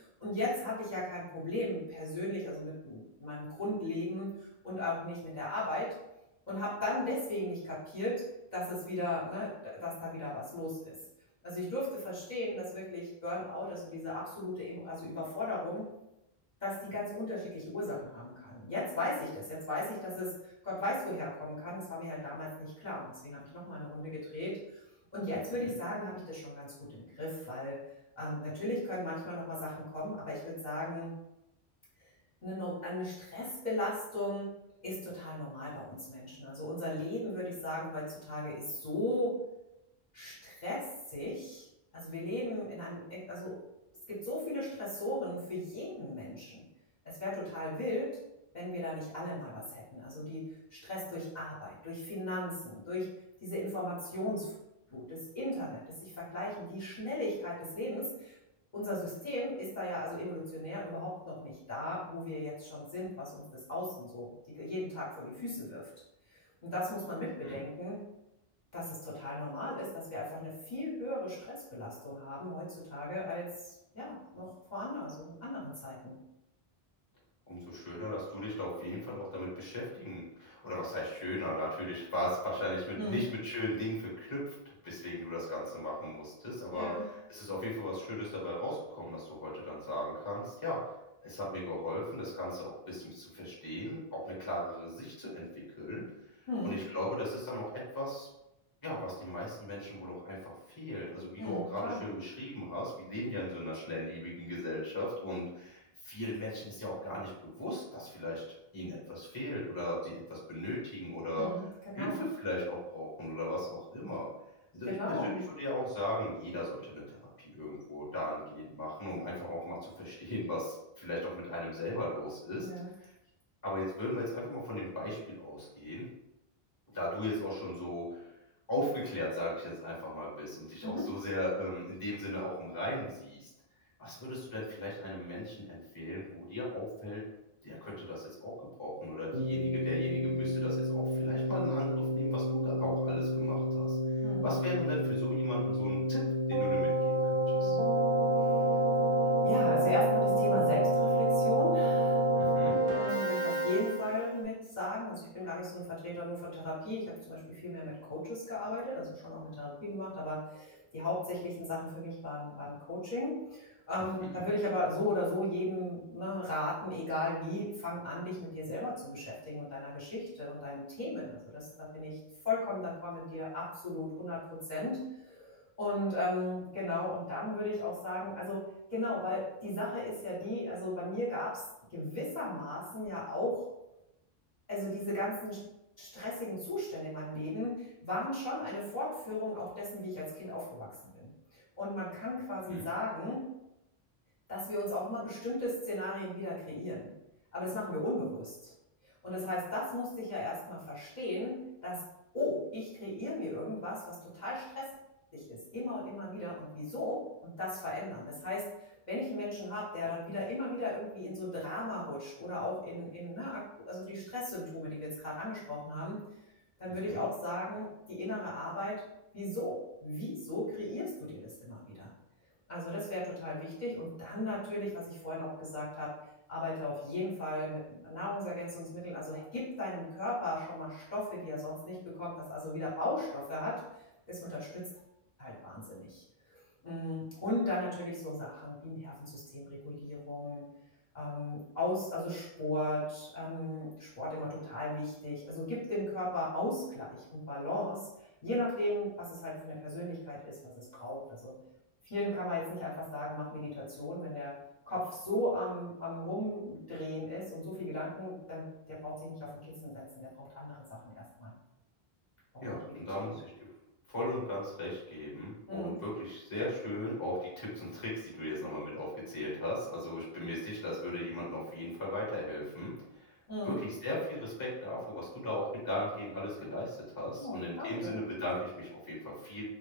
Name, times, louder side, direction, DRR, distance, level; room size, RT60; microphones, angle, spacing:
voice 1, 0.0-5.9 6.5-8.2 8.5-10.9 11.4-15.9 16.6-20.3 20.6-24.8 25.1-27.8 28.2-31.1 32.4-34.5 34.8-39.4 40.1-41.7 41.9-43.6 44.1-46.6 47.0-48.1 48.5-50.4 50.7-53.1 53.4-54.5 54.9-58.4 58.7-65.9 66.3-68.0 68.7-76.2 83.0-83.2 86.7-87.0 96.5-96.8 101.4-102.0 111.4-111.6 111.9-112.2 114.8-115.3 122.6-122.9 130.8-131.1 144.2-144.5 147.5-147.9 148.3-148.6 149.4-152.3 152.8-172.2 172.4-174.4 174.7-178.6 178.9-181.6 181.9-183.6 184.7-185.6 186.0-193.5 194.5-197.1 197.5-198.7 199.0-202.0 202.3-204.9 205.3-216.2 216.8-219.0 219.3-222.1 222.7-226.1 226.5-233.8 234.3-234.8 235.4-236.2 236.5-240.6 241.1-248.0 248.4-251.5 252.0-254.5 254.9-261.5 262.5-262.6 262.9-263.3 265.7-266.0 273.5-273.8 277.4-278.2, left 1 dB, 50° left, -8 dB, 0.9 m, -37 dB
voice 2, 77.5-84.6 84.8-90.8 91.2-95.4 95.7-96.0 96.6-98.3 98.8-107.3 107.6-108.4 108.7-111.5 111.9-114.3 114.7-122.7 123.0-123.1 123.6-126.0 126.9-128.3 128.7-133.5 134.0-137.2 137.6-138.5 138.8-144.0 144.4-146.2 146.5-147.1 147.6-147.8 152.4-152.8 164.2-164.4 192.7-192.9 217.0-217.2 262.6-263.7 264.1-273.4 273.6-279.6, left 1 dB, 25° left, -4 dB, 0.8 m, -37 dB
Keyboard (musical), 139.3-154.4, right 1 dB, 65° right, 0.8 m, -29 dB
2.1 x 2.1 x 3.1 m, 0.88 s
omnidirectional pair, 1.0 m